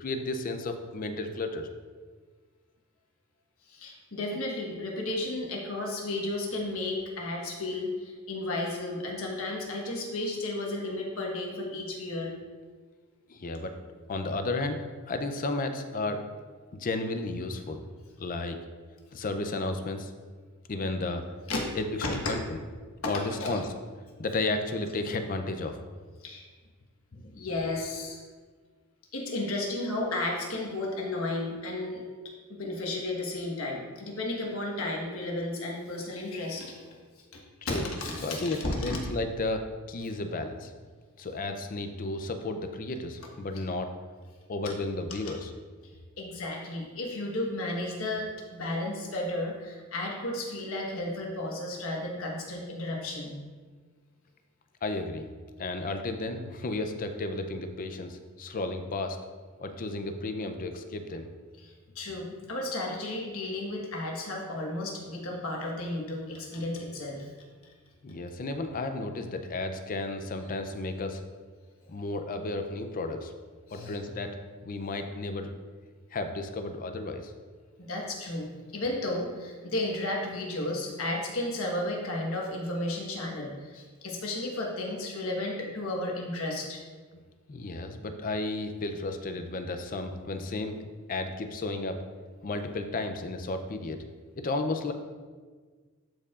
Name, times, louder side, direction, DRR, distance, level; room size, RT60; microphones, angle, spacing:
voice 1, 0.0-1.7 13.3-13.7 14.1-14.8 15.1-16.2 16.8-17.8 18.2-18.6 19.1-20.1 20.7-21.2 21.7-22.6 23.1-23.6 24.2-25.8 27.1-27.4 37.7-37.9 38.2-40.7 41.2-43.9 44.5-45.5 54.8-55.3 55.6-59.2 59.6-61.3 68.0-71.2 71.9-73.3 73.7-74.4 74.6-75.5 76.1-77.3 87.5-92.0 92.4-94.0 94.4-94.9, left 2 dB, 40° left, 7 dB, 0.5 m, -33 dB
voice 2, 3.7-12.3 21.5-21.6 22.0-22.3 23.0-23.6 26.2-26.4 27.3-28.2 29.1-32.1 32.5-37.0 37.7-39.0 46.2-53.4 61.9-67.3 73.7-74.1 77.8-86.8, left 2 dB, 65° left, -1 dB, 1.3 m, -33 dB
12.0 x 4.5 x 2.4 m, 1.5 s
head